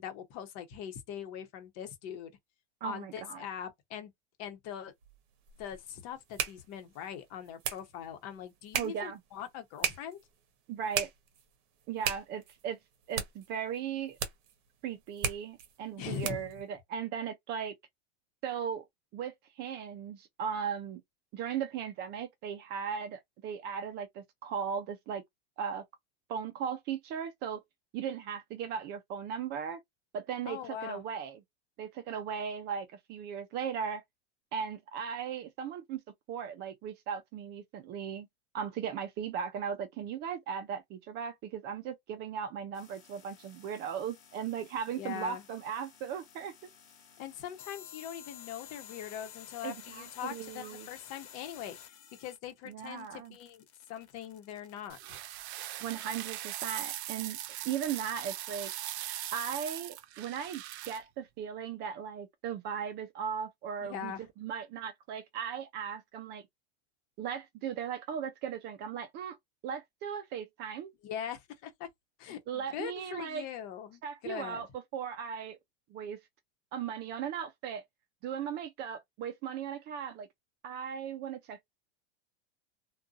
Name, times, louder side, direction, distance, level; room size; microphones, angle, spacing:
voice 1, 0.0-2.3 2.8-4.1 4.4-4.9 5.6-10.2 16.0-16.5 30.4-31.0 45.0-45.4 47.2-55.2 63.9-64.2 71.0-71.9 72.2-74.7, left 9 dB, 45° left, 1.0 m, -42 dB
voice 2, 2.8-3.5 8.7-9.2 10.7-11.1 11.9-12.8 13.1-14.2 14.8-17.7 18.4-18.8 19.1-21.0 21.3-25.2 25.6-25.8 26.3-27.6 27.9-29.8 30.1-31.4 31.8-34.0 34.5-36.0 36.3-38.3 38.5-46.5 49.6-50.9 52.7-53.4 55.8-57.4 57.6-58.7 59.3-66.4 67.2-69.4 69.6-70.9 72.5-73.4 74.0-74.7 74.9-75.6 75.9-76.2 76.7-77.8 78.2-80.3 80.6-81.6, right 7 dB, 30° right, 0.4 m, -37 dB
sound 1, 5.0-16.6, right 8 dB, 50° right, 0.9 m, -39 dB
sound 2, 42.7-54.9, left 9 dB, 85° left, 1.1 m, -53 dB
sound 3, 54.9-61.0, right 13 dB, 80° right, 0.5 m, -40 dB
2.6 x 2.3 x 2.4 m
supercardioid pair, 135°, 32 cm